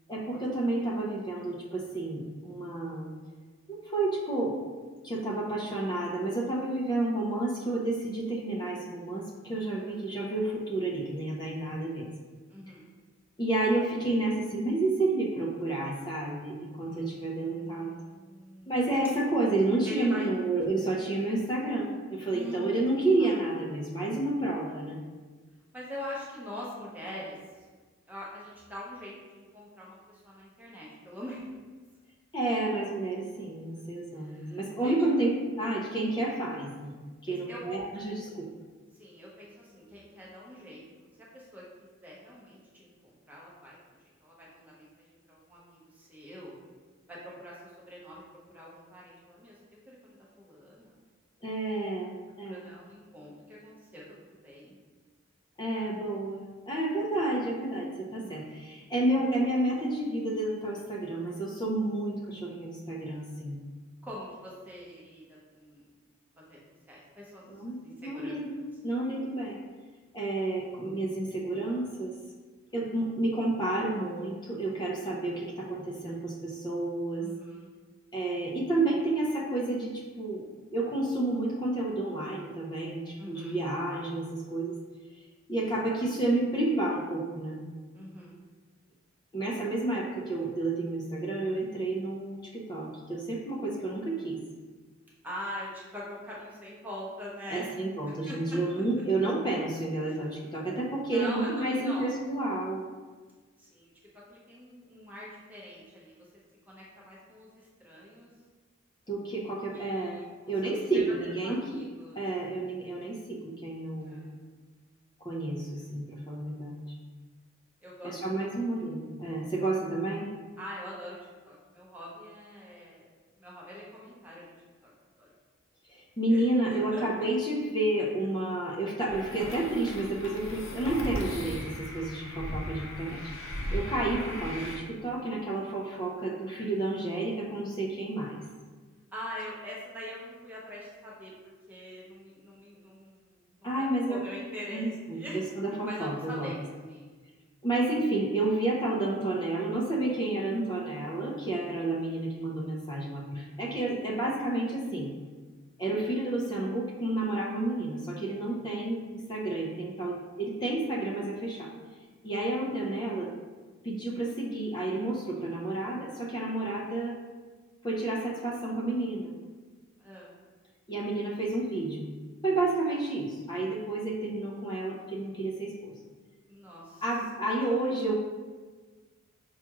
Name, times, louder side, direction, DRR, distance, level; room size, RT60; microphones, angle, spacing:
voice 1, 0.1-3.2 3.7-4.6 5.0-12.1 13.4-17.9 18.7-25.0 32.3-35.3 35.6-37.0 37.2-38.5 51.4-52.7 55.6-63.6 67.5-69.6 70.1-72.1 72.7-77.2 78.1-80.4 80.7-84.8 85.5-87.6 89.3-94.4 97.5-102.8 109.1-111.6 112.2-114.2 115.2-116.8 118.0-120.3 125.9-133.2 133.5-138.4 143.6-144.2 144.7-145.2 145.6-146.5 147.6-155.1 155.8-161.7 162.2-163.3 163.8-167.2 167.8-169.3 170.9-172.1 172.4-175.9 177.0-178.1, right 2 dB, 20° left, -3 dB, 0.5 m, -30 dB
voice 2, 12.5-12.9 16.8-18.8 19.8-20.3 22.3-22.6 23.2-23.4 25.7-27.6 28.1-31.5 34.1-35.1 37.3-37.6 38.2-38.5 39.0-43.8 44.2-46.6 47.1-48.2 48.5-51.0 52.5-54.1 54.3-54.8 55.8-55.9 58.2-58.5 64.0-65.9 66.4-66.6 66.9-68.4 77.2-77.7 83.2-83.6 87.9-88.4 95.2-97.8 98.3-98.8 100.0-100.1 101.1-102.1 103.6-106.4 106.7-108.3 109.4-112.2 113.9-114.4 115.7-115.8 117.8-118.5 120.6-121.2 121.4-123.1 123.4-124.5 124.8-125.3 126.3-127.0 133.7-133.9 139.1-145.4 145.8-147.1 170.0-170.3 176.5-177.0, left 1 dB, 10° right, -6 dB, 0.8 m, -44 dB
sound 1, 129.1-134.8, left 1 dB, 80° left, 0.7 m, -37 dB
5.7 x 2.4 x 2.9 m, 1.4 s
head